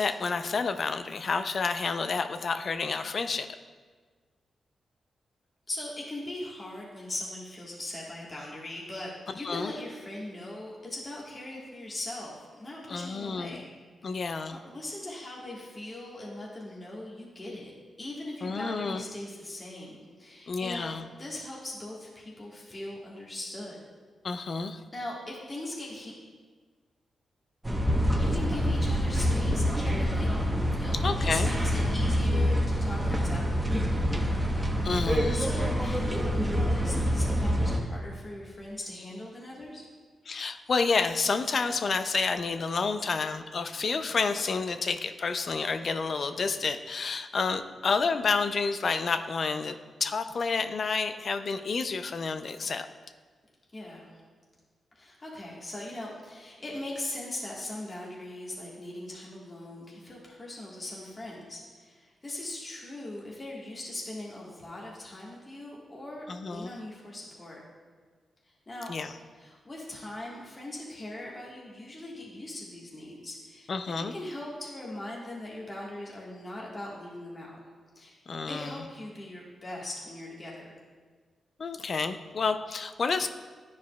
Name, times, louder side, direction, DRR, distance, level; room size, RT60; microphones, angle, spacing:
voice 1, 0.0-3.5 9.4-9.7 12.9-13.6 14.0-14.6 18.4-19.0 20.5-21.0 24.2-24.8 31.0-31.5 34.8-35.5 40.3-52.9 66.3-66.7 68.9-69.1 73.7-74.1 78.3-78.8 81.6-83.3, left 4 dB, 60° left, 9 dB, 0.4 m, -29 dB
voice 2, 5.7-13.7 14.0-23.8 24.9-26.1 28.2-34.4 34.8-39.8 53.7-54.1 54.9-67.6 68.7-73.7 74.1-77.5 77.9-78.2 78.5-80.7, left 1 dB, 35° left, -4 dB, 1.4 m, -40 dB
sound 1, 27.6-37.8, equal, 10° right, 1.0 m, -26 dB
10.5 x 4.7 x 2.3 m, 1.5 s
supercardioid pair, 50°, 0 cm